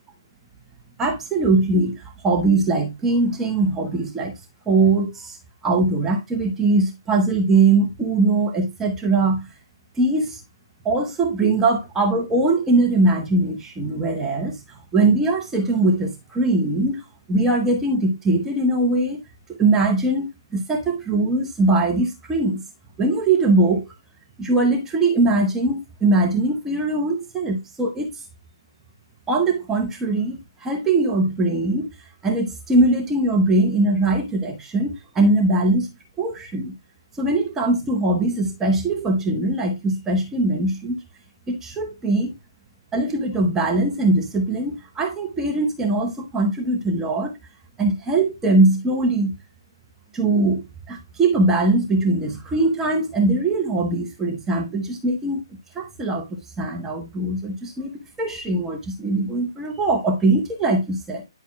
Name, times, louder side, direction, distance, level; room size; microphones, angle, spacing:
voice 1, 1.0-4.3 4.7-5.4 5.6-9.5 10.0-10.4 10.8-19.2 19.5-22.6 23.0-23.9 24.4-28.2 29.3-35.9 36.2-36.7 37.1-41.0 41.5-42.3 42.9-47.4 47.8-49.3 50.1-50.6 50.9-55.4 55.7-57.9 58.2-61.2, right 2 dB, 10° right, 0.9 m, -21 dB
10.5 x 5.6 x 2.2 m
figure-of-eight pair, 135°, 3 cm